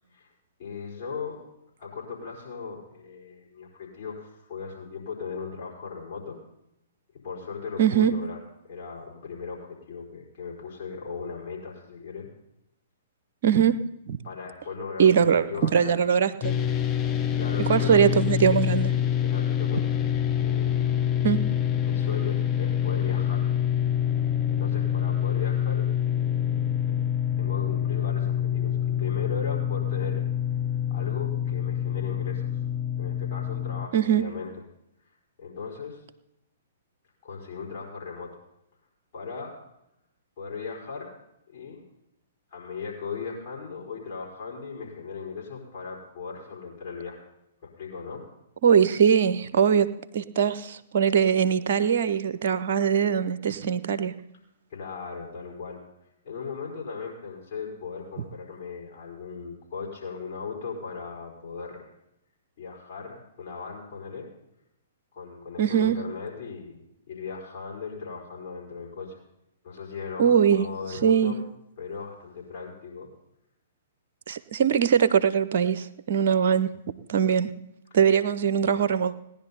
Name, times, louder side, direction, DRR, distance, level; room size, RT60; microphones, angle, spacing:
voice 1, 0.6-1.4 1.8-6.4 7.2-8.4 8.6-12.3 14.2-16.0 17.3-18.0 19.2-20.0 20.4-21.1 21.8-23.5 24.1-25.9 26.9-27.0 27.4-30.3 30.9-32.6 33.0-34.5 35.4-36.0 37.2-38.3 39.1-39.6 40.4-41.1 41.5-41.8 42.5-47.2 47.6-48.3 54.7-55.8 56.2-61.9 62.6-64.3 65.1-69.2 69.6-71.4 71.8-73.1 77.9-78.0 78.5-78.6, left 5 dB, 45° left, -4 dB, 4.5 m, -38 dB
voice 2, 7.8-8.1 13.4-13.8 14.1-14.2 15.0-16.5 17.6-18.9 21.2-21.4 33.9-34.2 48.6-49.9 50.1-54.1 65.6-66.0 70.2-70.6 71.0-71.3 74.3-76.7 77.1-77.5 77.9-79.1, right 7 dB, 50° right, 14 dB, 0.7 m, -21 dB
sound 1, 16.4-33.9, left 10 dB, 20° left, 0.7 m, -26 dB
18.0 x 10.5 x 4.1 m, 0.83 s
figure-of-eight pair, 115°, 0 cm